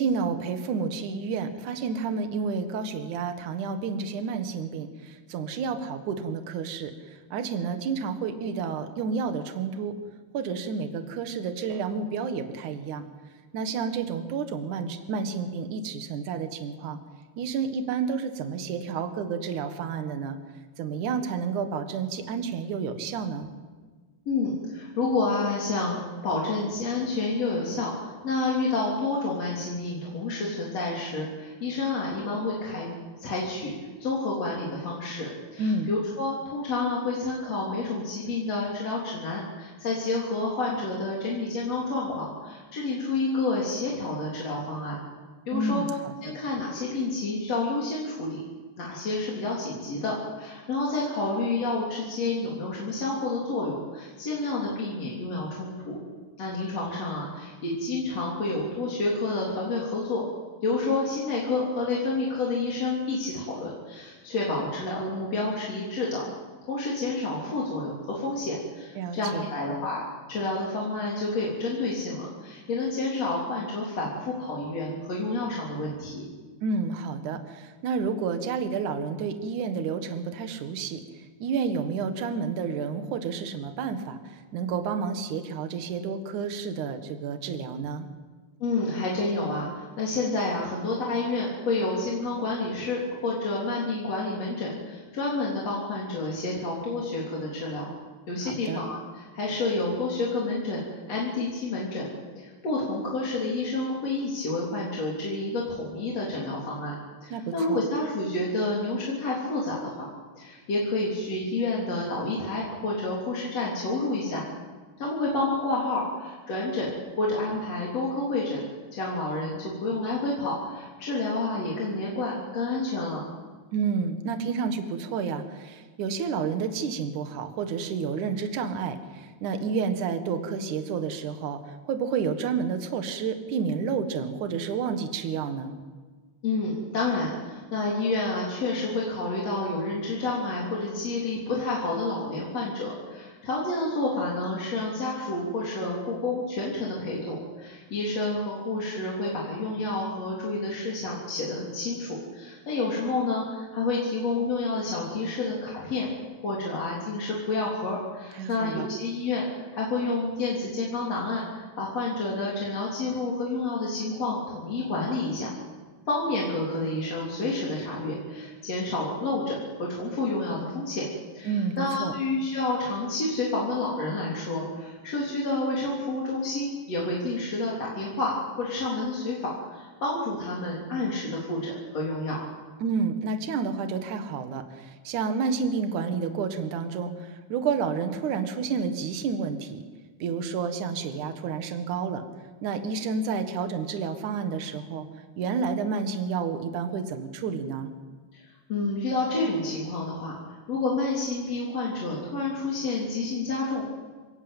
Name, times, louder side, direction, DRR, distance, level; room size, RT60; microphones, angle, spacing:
voice 1, 0.0-9.9 10.3-13.0 13.5-17.0 17.4-20.4 20.8-23.5 35.6-35.9 45.5-46.3 69.0-69.5 76.6-81.0 81.4-84.2 84.5-88.1 98.4-98.8 107.3-107.8 123.7-131.6 131.8-135.7 158.4-158.9 171.5-172.1 182.8-189.8 190.2-192.2 192.6-195.1 195.4-197.9, right 5 dB, 60° right, 7 dB, 2.7 m, -30 dB
voice 2, 24.3-32.9 33.2-33.7 34.0-45.0 45.5-45.8 46.2-48.4 48.8-56.0 56.4-60.2 60.6-66.2 66.7-70.0 70.3-76.2 88.6-97.9 98.3-100.8 101.1-102.1 102.4-110.1 110.4-114.4 115.0-116.9 117.2-118.6 118.9-123.2 136.4-156.1 156.4-159.4 159.7-165.5 166.1-169.6 169.9-171.0 171.3-182.4 198.3-200.4 200.7-203.9, left 2 dB, 40° left, -4 dB, 4.3 m, -29 dB
27.0 x 17.5 x 9.0 m, 1.4 s
omnidirectional pair, 4.5 m